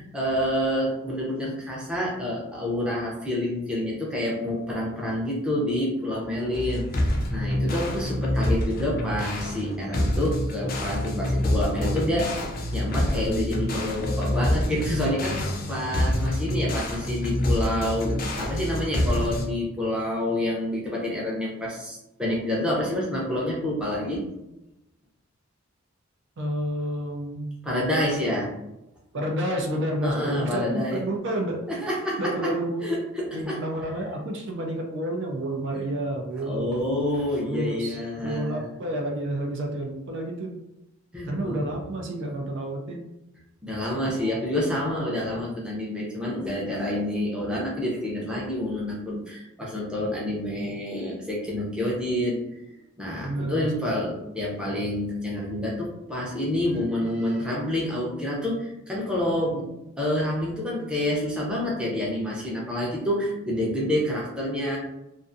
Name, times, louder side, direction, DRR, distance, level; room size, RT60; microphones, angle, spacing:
voice 1, 0.0-24.2 27.6-28.5 30.0-31.0 31.7-32.5 32.8-33.6 35.7-35.8 36.5-38.7 41.1-41.7 43.6-52.6 53.0-59.7 60.0-64.8, left 1 dB, 5° right, -5 dB, 0.6 m, -28 dB
sound 1, 6.5-19.5, left 1 dB, 40° left, 0.4 m, -27 dB
voice 2, 26.4-27.5 29.1-31.8 32.2-32.9 33.3-36.9 37.5-38.0 38.2-40.5 41.2-43.0 53.2-53.9, right 1 dB, 55° right, 1 dB, 0.4 m, -30 dB
2.4 x 2.4 x 2.5 m, 0.92 s
head